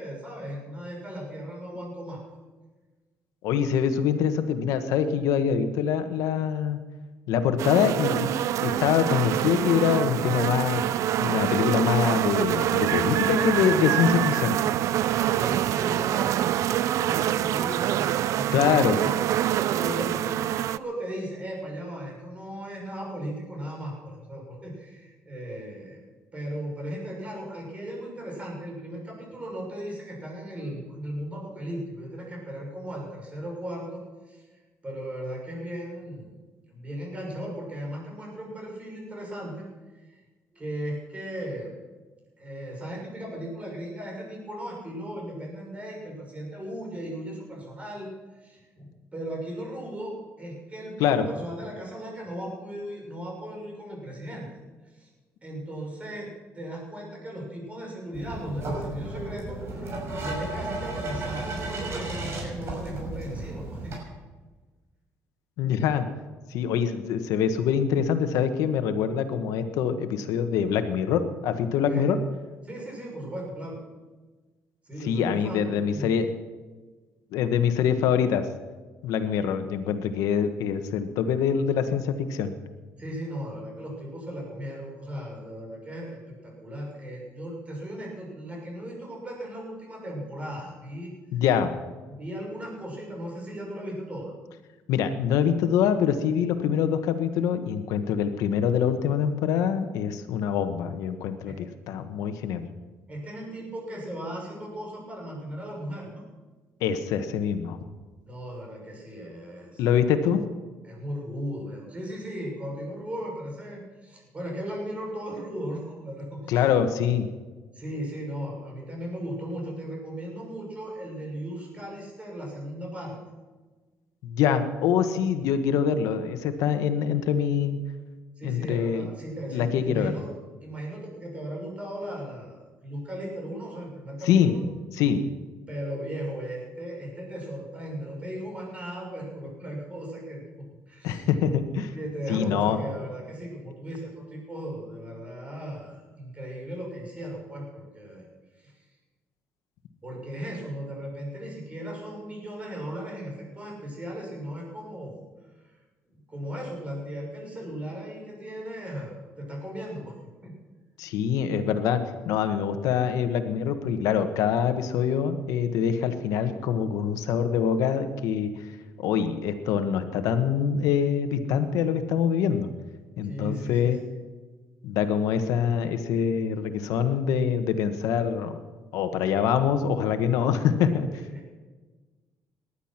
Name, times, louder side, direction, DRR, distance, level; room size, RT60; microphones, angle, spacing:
voice 1, 0.0-2.2 15.2-19.1 19.7-26.0 26.3-34.0 34.3-34.5 34.8-36.3 36.7-39.7 39.9-40.0 40.5-41.8 42.4-48.1 48.3-54.5 54.9-55.1 55.4-59.9 60.2-64.0 71.9-72.1 72.6-73.8 74.8-76.1 83.0-86.2 86.4-91.1 92.1-94.3 101.4-101.6 103.1-106.2 108.2-109.8 110.3-110.4 110.8-116.6 117.7-123.2 128.4-130.3 130.6-134.6 135.7-141.3 141.9-148.2 148.6-148.7 150.0-155.2 156.3-160.1 160.4-160.5 173.2-174.0 181.1-181.5, equal, 25° right, -1 dB, 6.5 m, -37 dB
voice 2, 3.4-6.8 7.3-8.3 8.6-10.8 11.2-14.6 18.5-19.0 51.0-51.2 65.6-66.1 66.5-72.2 75.1-76.3 77.3-78.4 79.0-82.5 91.3-91.7 94.9-102.7 106.8-107.8 109.8-110.4 116.5-117.3 124.2-127.8 128.4-129.1 129.5-130.1 134.3-134.5 135.0-135.2 141.0-141.9 142.3-142.8 161.0-168.5 169.0-172.7 173.2-174.0 174.8-178.6 178.9-181.1, left 8 dB, 90° left, 9 dB, 1.4 m, -24 dB
sound 1, 7.6-20.8, right 12 dB, 70° right, 0.4 m, -25 dB
sound 2, 58.1-64.0, right 2 dB, 50° right, 6.4 m, -34 dB
19.0 x 11.5 x 6.0 m, 1.3 s
cardioid pair, 115°, 6 cm